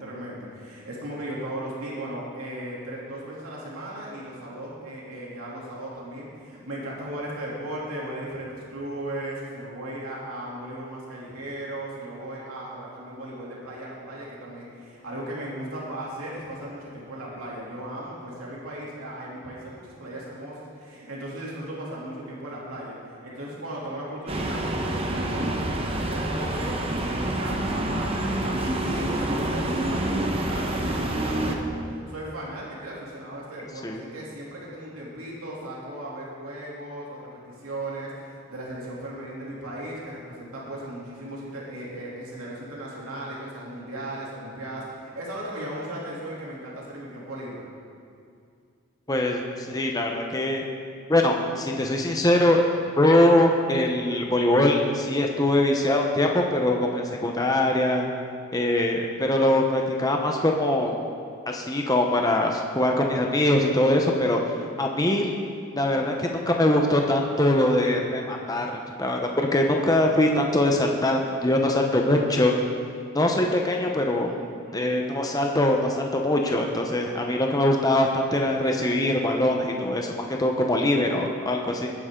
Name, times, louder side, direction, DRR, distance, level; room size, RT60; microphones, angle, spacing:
voice 1, 0.0-47.6 74.2-75.1, right 1 dB, 75° right, -5 dB, 2.9 m, -37 dB
sound 1, 24.3-31.5, right 1 dB, 25° right, 1.0 m, -27 dB
voice 2, 49.1-50.6 51.1-52.6 53.0-58.1 58.5-61.0 61.5-64.4 64.8-65.3 65.7-72.5 73.1-74.3 74.7-81.9, left 1 dB, 15° left, 1 dB, 0.8 m, -22 dB
20.5 x 9.7 x 3.8 m, 2.3 s
head